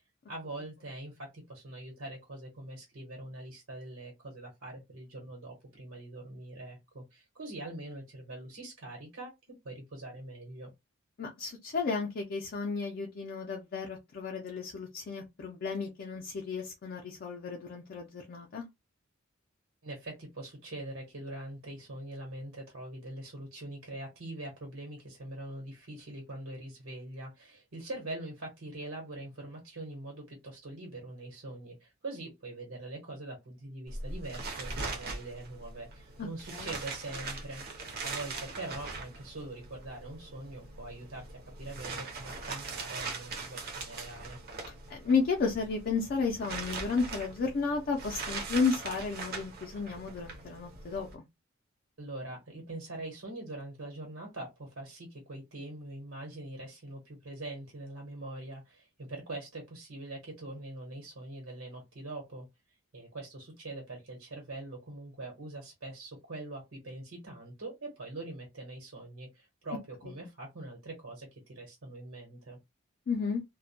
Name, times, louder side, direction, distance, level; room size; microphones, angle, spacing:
voice 1, 0.3-10.7 19.8-37.6 38.0-44.4 52.0-62.5 62.9-72.6, right 2 dB, 80° right, 1.0 m, -43 dB
voice 2, 11.2-18.7 36.2-36.7 44.9-51.2 73.1-73.4, left 4 dB, 50° left, 0.4 m, -33 dB
sound 1, 33.9-51.1, right 3 dB, 50° right, 0.6 m, -41 dB
2.2 x 2.1 x 2.7 m
head